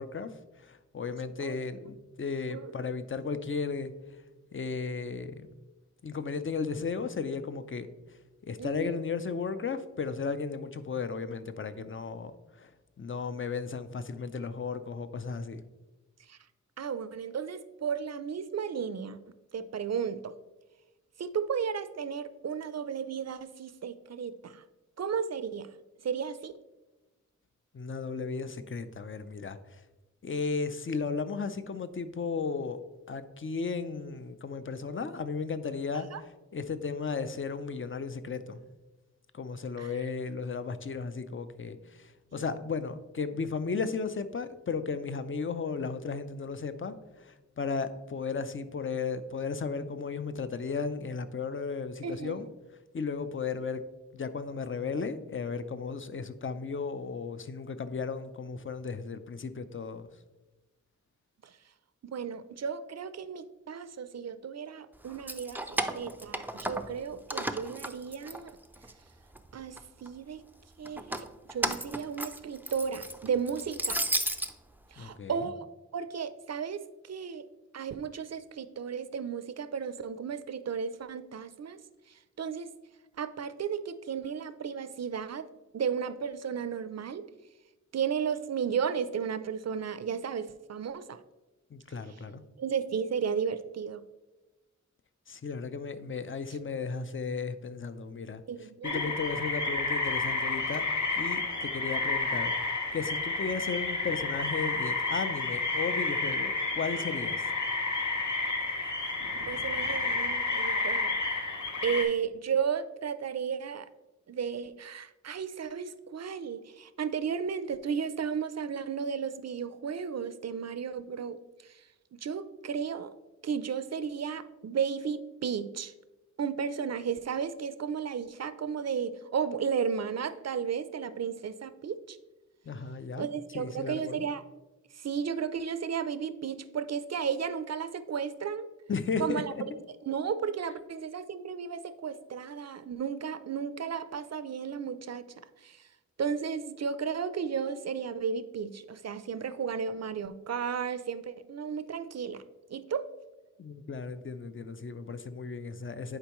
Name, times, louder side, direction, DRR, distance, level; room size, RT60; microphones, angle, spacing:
voice 1, 0.0-3.9 4.5-5.5 6.0-7.9 8.4-12.3 12.6-12.7 13.0-15.6 27.7-29.8 30.2-32.8 33.1-36.1 36.5-38.6 39.3-46.9 47.2-52.5 52.9-53.8 54.1-60.1 75.0-75.5 91.7-92.4 95.3-98.4 98.8-100.8 101.2-102.5 102.9-107.5 132.7-133.3 133.5-134.2 138.9-139.6 153.6-156.2, left 5 dB, 45° left, 11 dB, 0.5 m, -35 dB
voice 2, 2.2-2.7 8.6-8.9 16.3-16.4 16.8-19.2 19.5-20.3 21.2-24.6 25.0-25.7 26.0-26.5 35.9-36.2 39.8-39.9 42.3-42.5 52.0-52.4 61.4-61.5 62.0-68.6 69.5-70.4 70.8-74.0 74.9-77.4 77.7-81.8 82.4-82.7 83.2-85.5 85.7-87.3 87.9-91.2 92.6-94.0 98.5-99.1 108.8-108.9 109.3-111.4 111.8-113.9 114.3-121.8 122.1-123.1 123.4-125.9 126.4-132.2 133.2-134.4 134.9-138.7 139.2-139.5 140.1-145.9 146.2-152.4 152.7-153.1, right 7 dB, 60° right, 12 dB, 0.5 m, -34 dB
Keys jangling, 65.1-67.0 67.3-68.9 69.3-70.1 70.9-74.5, right 1 dB, 5° right, 0.4 m, -34 dB
sound 1, 98.8-112.0, left 3 dB, 70° left, 1.1 m, -31 dB
10.5 x 4.5 x 3.0 m, 1.1 s
wide cardioid pair, 70°, 30 cm